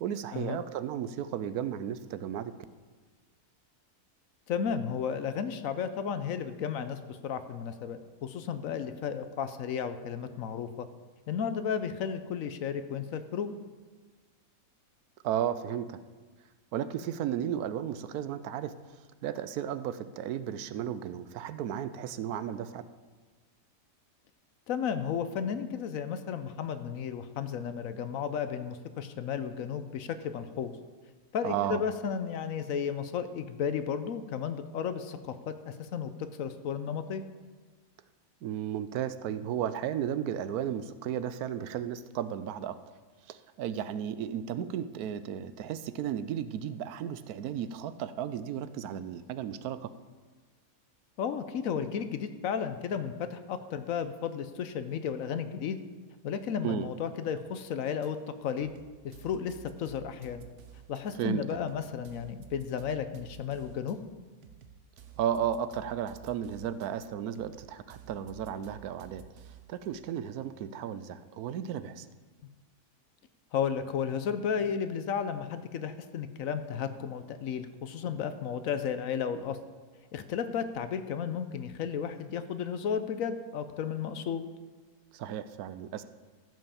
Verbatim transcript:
قُل لي صحيح إيه أها. أكتر نوع موسيقى بيجمّع الناس في تجمعات الك تمام، هو الأغاني الشعبية طبعًا هي اللي بتجمّع الناس بسرعة في المناسبات، خصوصًا بقى اللي فيها إيقاع سريع وكلمات معروفة، النوع ده بقى بيخلّي الكل يشارك وينسى الفروق. آه فهمتك، ولكن في فنانين وألوان موسيقية زي ما أنت عارف ليها تأثير أكبر في التقريب بين الشمال والجنوب، في حد معيّن تحس إن هو عمل ده فعلًا؟ تمام، هو فنانين كده زي مثلًا محمد منير وحمزة نمرة جمّعوا بقى بين موسيقى الشمال والجنوب بشكل ملحوظ، فرق كده آه، مثلًا يعني زي مسار إجباري برضه كمان بتقرّب الثقافات أساسًا وبتكسر الصور النمطية. إمم، ممتاز. طيب هو الحقيقة إن دمج الألوان الموسيقية ده فعلًا بيخلّي الناس تتقبّل بعض أكتر. آآ يعني أ أنت ممكن ت ت تحس كده إن الجيل الجديد بقى عنده استعداد يتخطى الحواجز دي ويركّز على الحاجة المشتركة؟ آه أكيد، هو الجيل الجديد فعلًا كده منفتح أكتر بقى بفضل السوشيال ميديا والأغاني الجديدة، ولكن لمّا إمم، الموضوع كده يخُص العيلة أو التقاليد، الفروق لسه بتظهر أحيانًا. لاحظت إن فهمتك. بقى مثلًا يعني بين زمايلك من الشمال والجنوب؟ آه، آه، أكتر حاجة لاحظتها إن الهزار بقى أسهل والناس بقت بتضحك حتى لو الهزار على اللهجة أو عادات، لكن المشكلة إن الهزار ممكن يتحول لزعل، هو ليه ده اللي بيحصل؟ هاقول لك، هو الهزار بقى يقلب لزعل لمّا حد كده يحس إن الكلام تهكُّم أو تقليل، خصوصًا بقى في مواضيع زي العيلة والأصل. اختلاف بقى التعبير كمان ممكن يخلّي واحد ياخد الهزار بجد أكتر من المقصود. صحيح فعلًا للأسف.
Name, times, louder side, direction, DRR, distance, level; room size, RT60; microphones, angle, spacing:
voice 1, 0.0-2.5 15.2-16.0 16.7-18.7 19.2-22.8 31.4-31.8 38.4-42.8 43.3-49.9 56.6-56.9 61.2-61.4 65.2-69.2 69.7-72.1 85.1-86.0, right 9 dB, 80° right, 13 dB, 1.1 m, -34 dB
voice 2, 4.5-10.9 11.3-13.6 24.7-30.7 31.3-36.1 36.4-37.2 51.2-55.8 56.2-58.7 59.0-60.5 60.9-64.0 73.5-79.6 80.1-84.4, left 7 dB, 65° left, 10 dB, 1.0 m, -33 dB
sound 1, 58.0-58.1 58.6-61.0 61.5-64.0 64.4-66.9 67.4-69.7, right 9 dB, 55° right, 1.1 m, -52 dB
14.0 x 5.7 x 7.0 m, 1.4 s
omnidirectional pair, 1.6 m